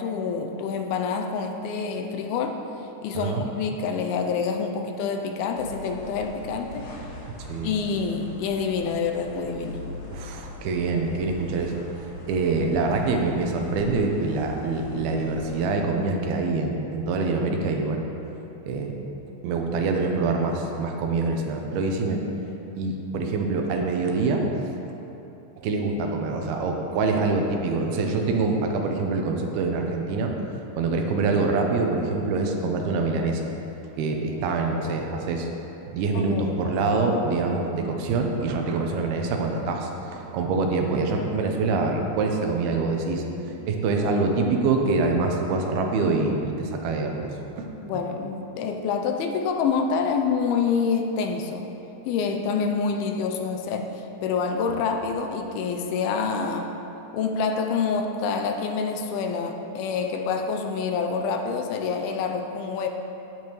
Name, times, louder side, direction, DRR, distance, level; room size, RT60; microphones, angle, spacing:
voice 1, 0.0-2.6 3.0-6.9 7.6-9.9 36.1-36.5 47.8-51.7 52.0-56.7 57.1-62.9, left 5 dB, 80° left, 4 dB, 2.4 m, -27 dB
voice 2, 3.1-3.5 7.5-7.7 10.1-11.8 12.3-18.0 18.7-18.9 19.4-22.2 22.8-24.5 25.6-30.3 30.8-33.4 34.0-35.5 35.9-43.2 43.7-47.3 47.6-47.7, right 3 dB, 80° right, 2 dB, 2.7 m, -25 dB
sound 1, 5.6-15.6, left 1 dB, 55° left, 1.8 m, -41 dB
10.5 x 9.8 x 3.1 m, 3.0 s
omnidirectional pair, 4.5 m